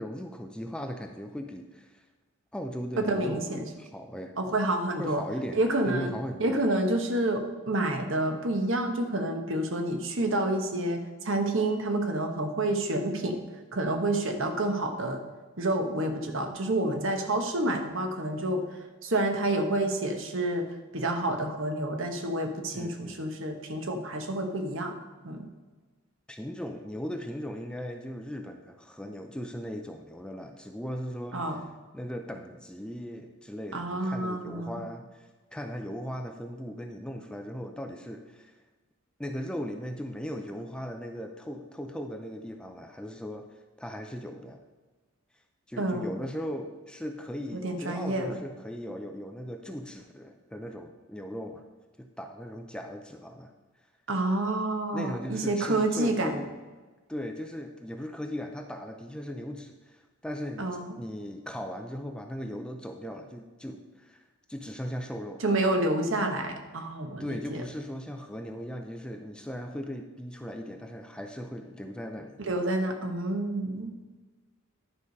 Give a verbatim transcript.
融入口技化的感觉会比澳洲的会更明显是好哎，哦，会好很会多，好一点，也可对，会好能，很多。也可能就是买的不一样，就可能比如说你去到一些餐厅，他们可能很会选品，可能会选到更好的肉，我也不知道。就是我们在超市买的话，可能就虽然它也会写是比较好的和牛，但是我也不清楚嗯，是不是品种还是会不一样。嗯，品种牛的品种应该就是日本的和牛，就是那一种牛的了，只不过是说哦那个等级之类的，就看那个油啊，花，看它油花的分布，跟你弄出来之后到底是那个肉里面就没有油花的那个透透透的那个地方了，还是说它还是有的？就就有的时嗯，候是可以，有点就是澳洲是专业了。可以有有有那个注脂的那种牛肉嘛，就打那种假的脂肪的。那种哦，就是一些科吃会会，技感。对，就是也不是科技感，它打的的确是牛脂，但是你哦，你烤完之后把那个油都走掉了，就就就只剩下瘦肉。就没有留下来。哦，我对，就不是理解了。说像和牛一样，就是你虽然会被逼出来一点，但是还是会留在那里。留在那，嗯。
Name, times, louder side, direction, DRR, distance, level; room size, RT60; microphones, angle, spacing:
voice 1, 0.0-2.0 2.5-4.3 5.0-5.6 5.9-6.6 22.7-23.2 26.3-31.6 31.9-38.5 39.2-44.6 45.7-51.6 52.0-53.5 54.9-56.5 57.1-64.2 64.5-65.4 67.2-72.4, equal, 5° left, 5 dB, 0.4 m, -38 dB
voice 2, 3.0-3.6 4.4-5.2 5.5-6.1 6.4-13.4 13.7-15.2 15.6-18.6 19.0-24.9 25.2-25.4 31.3-31.6 33.7-34.8 45.8-46.1 47.5-48.3 54.1-56.4 60.6-60.9 65.4-67.7 72.4-73.9, right 1 dB, 60° right, 5 dB, 1.1 m, -28 dB
11.0 x 4.9 x 5.3 m, 1.3 s
head